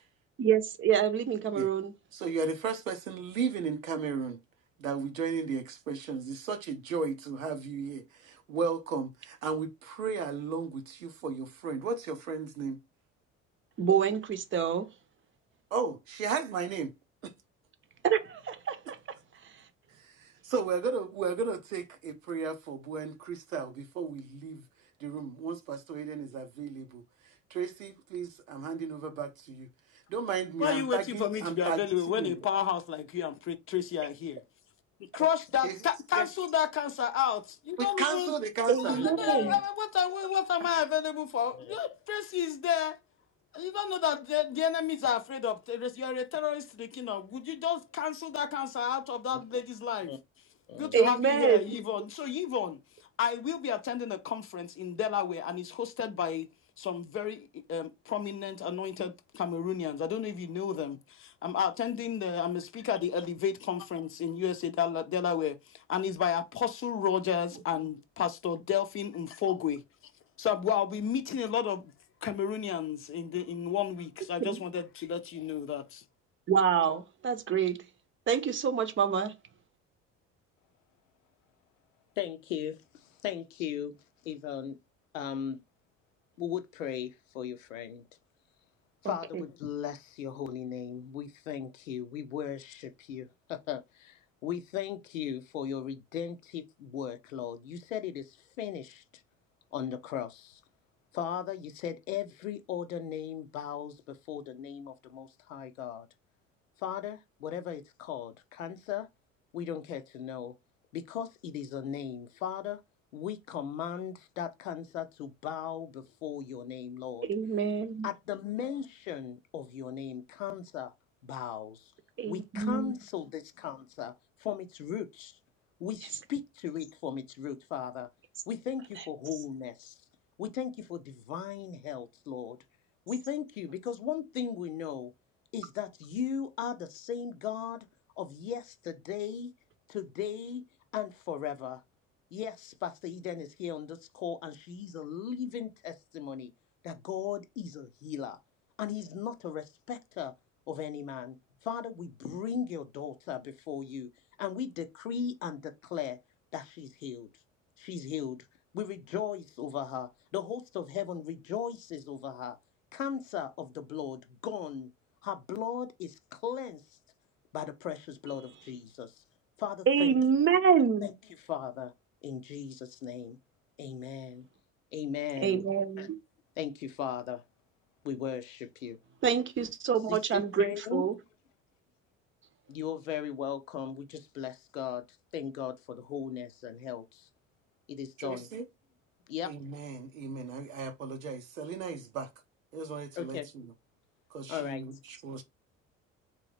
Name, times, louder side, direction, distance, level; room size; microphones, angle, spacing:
voice 1, 0.4-1.9 13.8-14.9 18.0-18.8 38.7-39.5 50.9-51.6 74.4-74.6 76.5-77.8 78.3-79.3 89.0-89.1 117.3-118.1 122.2-122.9 169.9-171.1 175.4-176.2 179.2-181.2, right 7 dB, 30° right, 0.7 m, -27 dB
voice 2, 2.1-4.4 4.8-12.8 15.7-16.9 17.2-17.3 20.2-24.6 25.0-27.0 27.5-29.7 30.1-31.8 32.1-32.3 35.6-35.8 36.2-36.3 37.8-39.0 188.2-188.6 189.5-192.3 192.7-193.7 194.3-195.4, right 5 dB, 80° right, 0.7 m, -34 dB
voice 3, 30.6-34.4 35.1-38.3 38.8-43.0 43.5-50.1 50.8-52.8 53.2-56.5 56.8-69.8 70.4-71.9 72.2-76.0, left 9 dB, 35° left, 0.7 m, -31 dB
voice 4, 39.0-39.6 41.5-41.8 50.0-50.2 50.7-50.9 82.2-84.0 84.2-84.8 85.1-85.6 86.4-88.0 89.0-99.0 99.7-100.6 101.1-106.1 106.8-109.1 109.5-110.5 110.9-112.8 113.1-117.3 118.0-120.9 121.2-121.9 122.3-124.1 124.4-125.4 125.8-128.1 128.5-129.9 130.4-132.6 133.1-135.1 135.5-137.9 138.2-139.5 139.9-140.6 140.9-141.8 142.3-146.5 146.8-148.4 148.8-150.3 150.7-151.4 151.6-154.1 154.4-156.2 156.5-157.3 157.8-158.4 158.7-162.6 162.9-164.9 165.2-166.8 167.5-169.2 169.6-170.2 171.0-171.9 172.2-173.4 173.8-174.4 174.9-175.6 176.0-176.1 176.6-177.4 178.0-179.0 180.1-181.1 182.7-185.0 185.3-187.3 187.9-188.5 189.3-189.5 193.2-193.5 194.5-194.8, left 9 dB, 75° left, 0.7 m, -37 dB
3.7 x 2.9 x 3.1 m
figure-of-eight pair, 60°, 40 cm